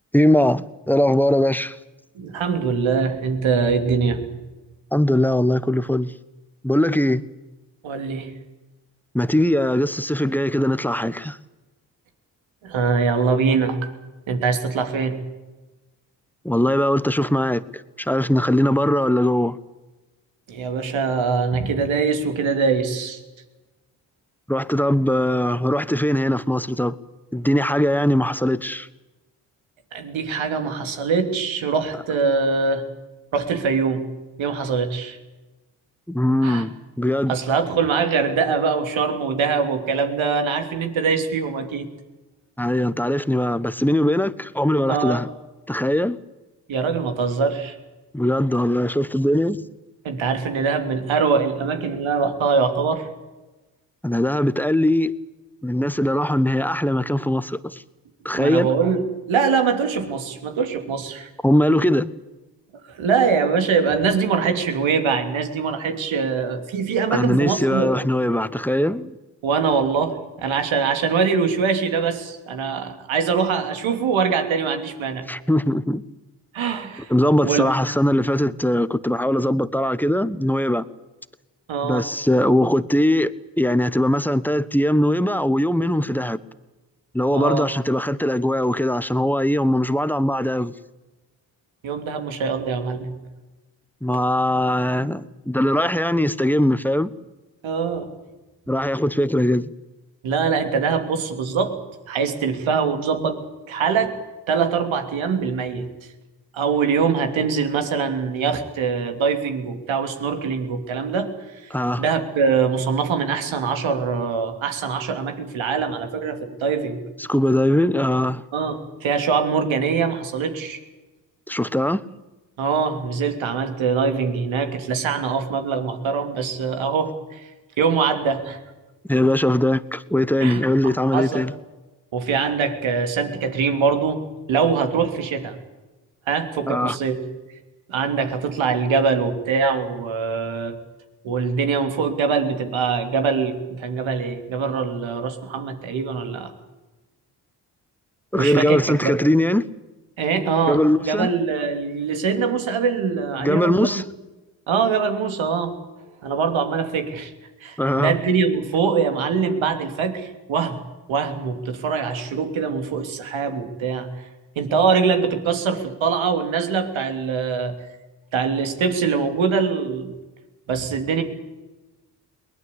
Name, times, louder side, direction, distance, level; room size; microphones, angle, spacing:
voice 1, 0.1-1.8 4.9-6.1 6.6-7.3 9.1-11.4 16.4-19.6 24.5-27.0 27.3-28.9 36.1-37.3 42.6-45.3 45.7-46.2 48.1-49.7 54.0-55.1 55.6-57.8 58.2-58.7 61.4-62.1 67.1-69.1 75.3-76.0 77.1-80.9 81.8-86.4 87.1-90.7 94.0-97.1 98.7-99.7 111.7-112.0 117.2-118.4 121.5-122.0 129.1-131.5 136.7-137.0 148.3-149.7 150.7-151.3 153.4-154.0 157.8-158.1, left 1 dB, 5° left, 1.3 m, -20 dB
voice 2, 2.1-4.2 7.8-8.3 12.6-13.9 14.3-15.2 20.5-23.2 29.9-32.8 33.3-34.1 34.4-35.2 36.4-36.6 37.3-41.9 44.9-45.2 46.7-47.7 50.0-53.1 58.3-61.3 62.9-68.0 69.4-75.2 76.5-77.1 77.4-77.7 81.7-82.1 87.3-87.7 91.8-93.1 97.6-98.1 100.2-101.8 102.1-103.4 103.7-104.2 104.5-105.9 106.5-111.7 112.0-117.0 118.5-120.8 122.6-127.5 127.8-128.6 130.4-131.4 132.1-134.2 134.5-135.5 136.3-137.1 137.9-140.7 141.2-146.5 148.4-149.2 150.2-153.9 154.7-155.8 156.2-157.3 157.6-160.8 161.1-164.1 164.5-167.7 168.3-170.1 170.7-171.2, right 5 dB, 70° right, 3.2 m, -23 dB
22.0 x 20.0 x 8.4 m
hypercardioid pair, 45°, 48 cm